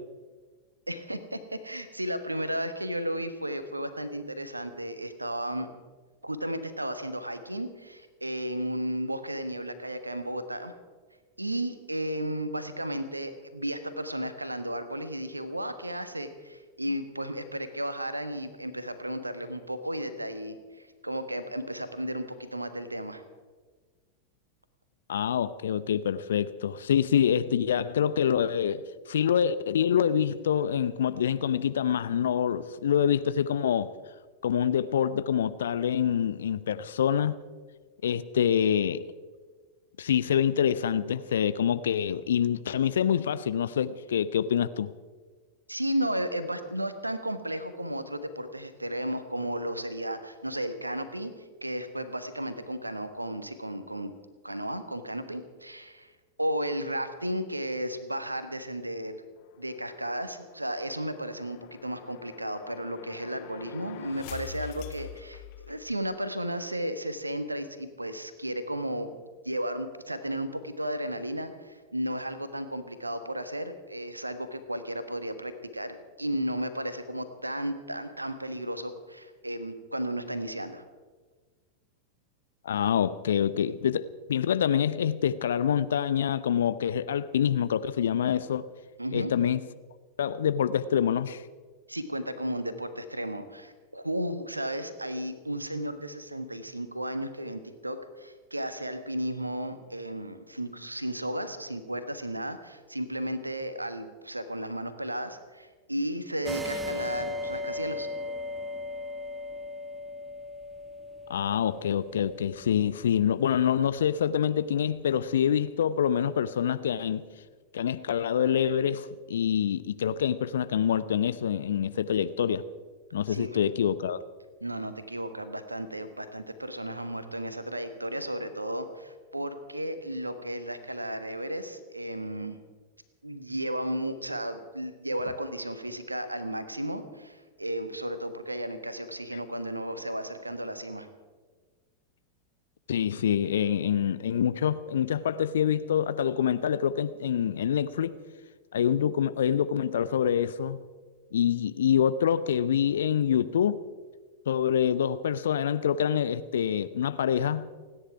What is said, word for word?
Sí, la primera vez que yo lo vi fue, fue bastante interesante. Estaba, justamente estaba haciendo hiking en un bosque de niebla que hay acá en Bogotá. Y em, básicamente vi a esta persona escalando árboles y dije, guau, ¿qué hace? Y pues esperé que bajaran y empecé a preguntarles un poco y desde ahí como que empecé a aprender un poquito más del tema. Ah, ok, ok, perfecto. Sí, sí, este ya creo que lo he, sí lo he, sí lo he visto en, como te dije, en comiquita, más no lo he visto así como, como un deporte como tal en, en persona. Este, sí se ve interesante, se ve como que, y también se ve muy fácil, no sé, ¿qué, qué opinas tú? Sí, no, es, es bast- no es tan complejo como otros deportes extremos, como lo sería, no sé, el canopy, que es pues básicamente con canoa, con, sí, con, con canoa, con canopy, o el rafting, que es bajar, descender de cascadas. O sea, eso me parece un poquito más complicado, pero lo que es el arbolismo me parece algo que pues, si una persona se, se centra y, y, pues quiere como llevar un, o sea, tener un poquito de adrenalina, no es algo tan complicado por hacer, es algo que cualquiera podría practicar y no me parece como tan, tan, tan peligroso em, cuando uno está iniciando. Ah, ok, ok. Pienso pienso que también es este, escalar montaña, como que es alpinismo, creo que se llama eso. Eh, Ujú. también es deporte extremo, ¿no? Sí cuenta como un deporte extremo. Ju- ¿Sabes? Hay un señor de sesenta y cinco años que vi en TikTok que hace alpinismo em, sin, sin sogas, sin cuerdas, sin nada, simplemente al, o sea, con las manos peladas y se dedica a escalar rascacielos. Ah, ok, ok, ok, sí, sí. No, bueno, no, no sé exactamente quién es, pero sí he visto por lo menos personas que han, que han escalado el Everest y, y creo que hay personas que han muerto en eso, en, en esa trayectoria. No sé si Sí, estoy equivocado. no, no te equivocas, bastante, bastantes personas han muerto en esa trayectoria, sobre todo porque lo que es la escalada del Everest em, lleva, mu- o sea, l- lleva la condición física al máximo, eh, sobre todo porque allá no hay casi oxígeno cuando uno va- se va acercando a la cima. Sí, sí, en, en, en muchos, en muchas partes sí he visto hasta documentales, creo que en, en- en Netflix hay un, docu- hay un documental sobre eso y, y otro que vi en YouTube sobre dos personas, eran, creo que eran este, una pareja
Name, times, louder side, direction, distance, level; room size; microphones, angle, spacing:
voice 1, 0.9-5.7 6.2-10.7 11.4-23.2 45.7-54.1 54.4-56.1 56.4-59.3 59.6-80.8 89.0-89.3 91.9-108.1 123.3-123.6 124.6-132.6 133.2-141.1, right 1 dB, 85° right, 1.3 m, -34 dB
voice 2, 25.1-33.9 34.4-37.3 38.0-39.0 40.0-44.9 82.6-88.7 89.1-89.6 90.2-91.4 111.3-117.2 117.7-122.6 123.1-124.2 142.9-148.1 148.7-150.8 151.3-153.8 154.5-157.7, left 9 dB, 65° left, 0.6 m, -26 dB
sound 1, 59.4-66.1, left 10 dB, 50° left, 1.0 m, -45 dB
sound 2, 106.5-113.6, left 1 dB, 10° right, 0.8 m, -37 dB
30.0 x 10.0 x 4.8 m
figure-of-eight pair, 90°, 0 cm